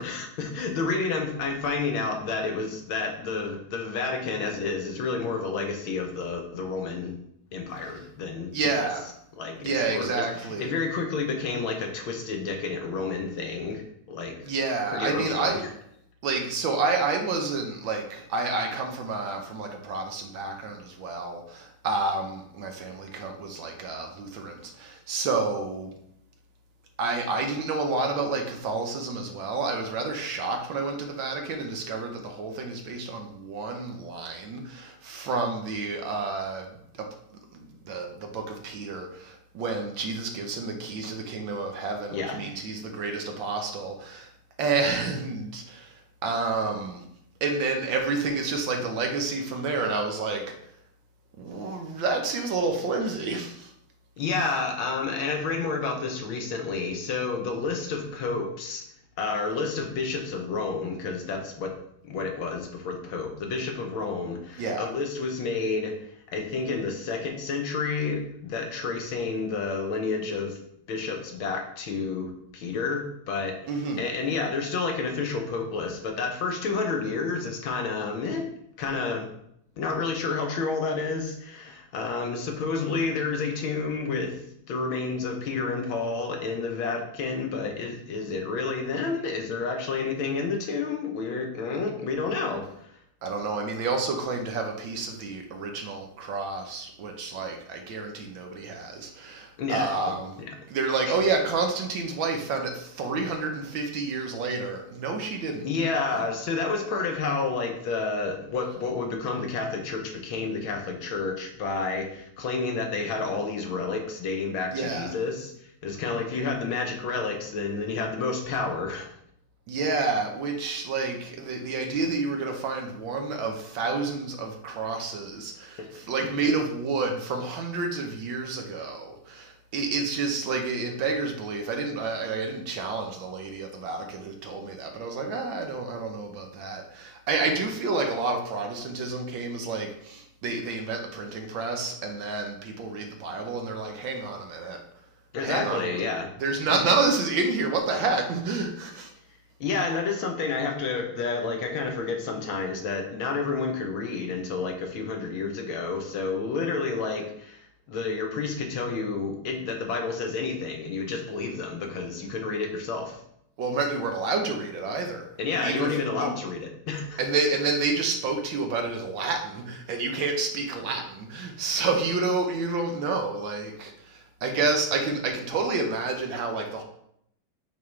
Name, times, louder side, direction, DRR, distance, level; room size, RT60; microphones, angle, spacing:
voice 1, 0.0-7.1 7.5-8.9 9.4-10.2 10.6-13.8 14.1-14.4 14.9-15.6 42.1-42.4 54.2-58.8 59.2-61.7 62.1-66.0 66.3-70.6 70.9-73.6 74.0-78.5 78.8-79.3 79.8-84.4 84.7-92.9 99.6-100.1 100.4-100.5 105.6-115.5 115.8-119.1 125.8-125.9 126.2-126.5 145.3-146.3 146.7-146.8 149.6-157.6 157.9-163.2 165.4-167.2, left 4 dB, 75° left, 3 dB, 1.7 m, -30 dB
voice 2, 8.5-9.1 9.6-10.7 14.4-15.7 16.2-25.9 27.0-37.1 37.5-44.3 44.6-47.0 47.4-50.5 51.4-53.7 64.6-64.9 73.7-74.1 93.2-100.4 100.7-105.7 106.1-106.2 114.7-115.2 119.7-144.8 145.4-146.0 146.4-149.1 163.6-165.3 165.6-166.4 167.2-176.8, right 3 dB, 70° right, 3 dB, 1.5 m, -29 dB
8.2 x 3.6 x 3.2 m, 0.72 s
omnidirectional pair, 2.3 m